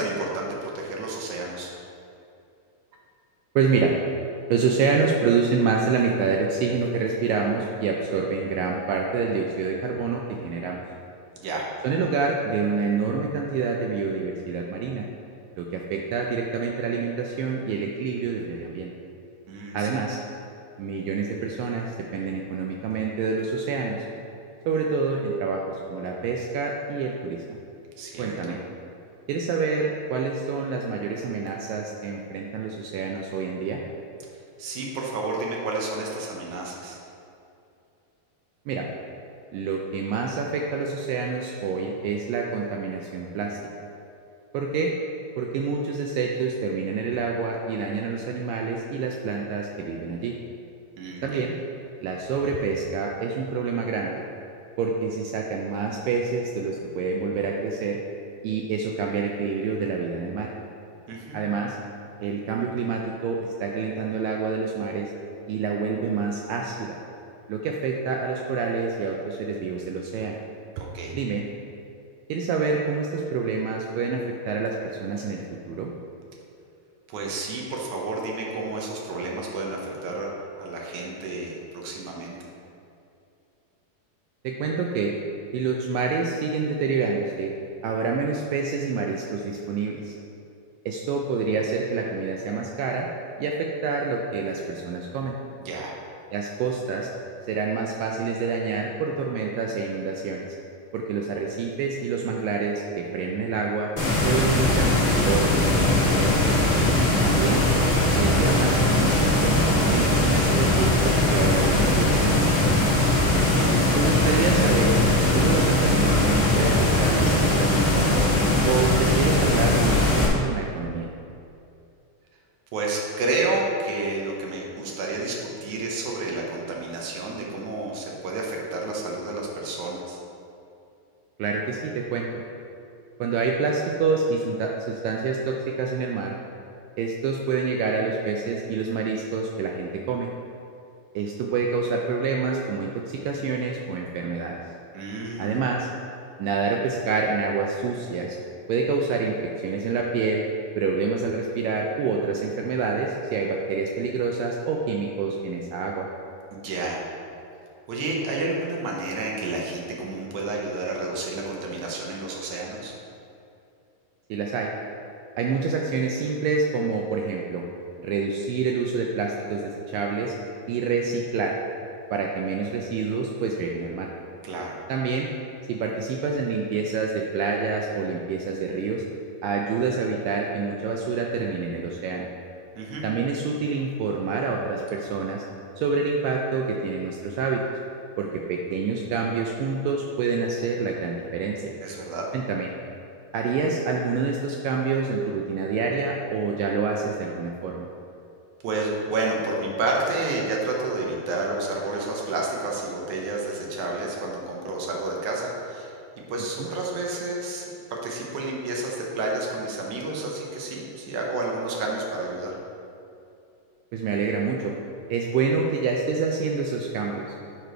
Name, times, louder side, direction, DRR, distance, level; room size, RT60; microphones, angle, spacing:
voice 1, 0.0-1.7 11.4-11.6 19.5-20.0 28.0-28.6 34.6-37.0 51.0-51.4 61.1-61.4 70.8-71.1 77.1-82.4 95.6-95.9 106.6-107.0 113.5-113.8 122.7-130.2 144.9-145.5 156.5-157.0 157.9-162.9 174.4-174.8 182.7-183.1 191.8-192.3 198.6-205.9 206.3-212.5, right 2 dB, 65° right, -1 dB, 2.1 m, -30 dB
voice 2, 3.6-3.9 4.5-10.8 11.8-15.1 15.6-18.9 19.7-20.2 20.8-24.1 24.7-27.6 28.2-28.6 29.3-33.8 38.7-38.9 39.5-43.9 44.5-44.9 45.4-50.3 51.2-51.5 52.0-54.2 54.8-58.0 58.4-60.5 61.3-61.8 62.2-65.1 65.5-67.0 67.5-70.4 70.8-70.9 71.1-71.4 72.3-75.9 84.4-85.1 85.5-87.5 87.8-90.1 90.9-93.1 93.4-95.4 96.3-97.1 97.5-100.5 100.9-103.9 104.2-106.4 107.2-107.6 108.0-112.9 114.0-115.0 115.3-118.3 118.7-121.1 131.4-132.4 133.2-136.3 137.0-140.3 141.2-144.6 145.4-145.9 146.4-148.4 148.7-149.4 149.6-150.4 150.8-156.1 164.3-164.7 165.4-167.6 168.0-170.3 170.7-171.6 172.1-174.1 174.9-175.3 175.7-179.0 179.4-182.3 183.0-185.4 185.8-187.6 188.2-191.7 192.3-192.7 193.3-197.9 206.6-206.7 213.9-214.7 215.1-217.3, right 5 dB, 85° right, 1 dB, 2.0 m, -27 dB
sound 1, 104.0-120.3, left 1 dB, 55° left, 0.7 m, -20 dB
10.0 x 4.8 x 4.5 m, 2.6 s
omnidirectional pair, 4.4 m